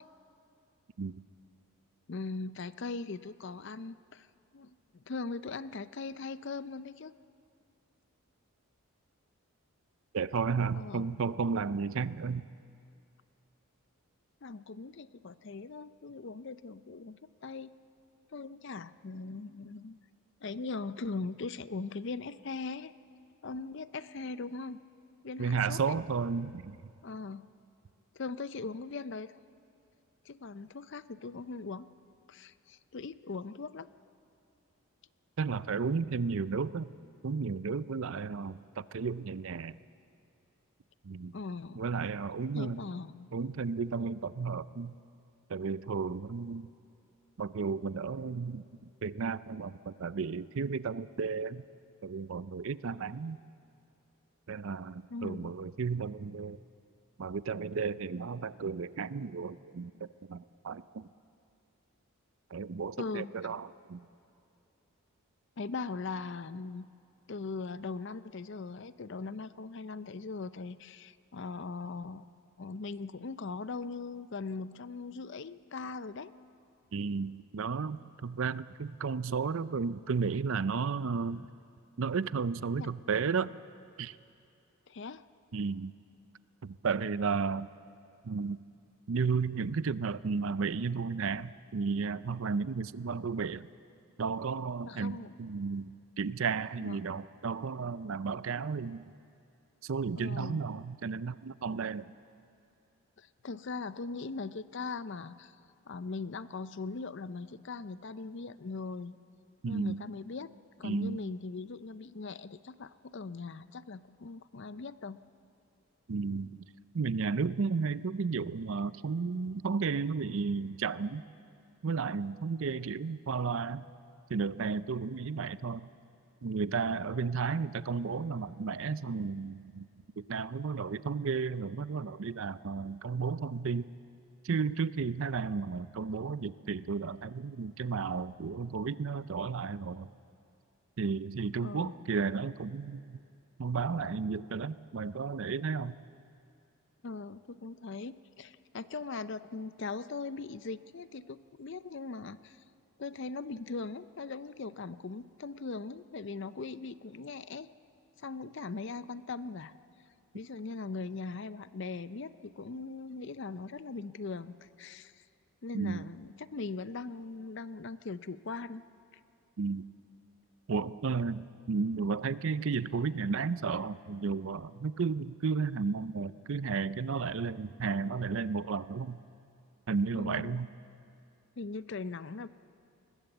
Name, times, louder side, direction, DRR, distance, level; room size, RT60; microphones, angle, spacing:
voice 1, 2.1-4.3 4.5-7.1 10.7-11.2 14.4-17.7 18.3-20.0 20.4-22.9 23.4-24.8 25.2-25.9 27.0-27.4 28.1-29.4 30.2-31.9 32.3-33.9 41.3-41.9 42.5-43.3 55.1-55.5 63.0-63.3 65.6-66.9 67.3-72.3 72.6-76.3 82.7-82.9 84.9-85.2 94.9-95.4 96.8-97.0 100.2-100.6 103.2-105.5 105.9-109.2 109.7-110.5 110.8-115.2 141.6-141.9 147.0-152.6 153.0-157.7 158.2-159.7 160.3-165.2 165.6-168.8 180.2-180.6 181.6-182.5, left 4 dB, 55° left, 15 dB, 0.5 m, -40 dB
voice 2, 10.1-12.5 25.4-26.8 35.4-36.9 37.2-39.8 41.0-41.3 41.8-42.8 43.3-45.0 45.5-46.7 47.4-51.6 52.0-53.4 54.5-56.6 57.2-61.1 62.5-64.1 76.9-81.5 82.0-83.5 84.0-84.2 85.5-85.9 86.6-87.7 88.2-88.6 89.1-93.7 94.2-99.0 99.8-102.1 109.6-110.0 110.8-111.2 116.1-116.6 116.9-121.2 121.8-123.9 124.3-125.9 126.4-129.9 130.3-133.9 134.4-140.1 141.0-143.2 143.6-146.0 165.7-166.1 169.6-169.8 170.7-179.2 179.9-180.7, right 5 dB, 65° right, 16 dB, 0.5 m, -33 dB
21.0 x 20.0 x 8.0 m, 2.5 s
head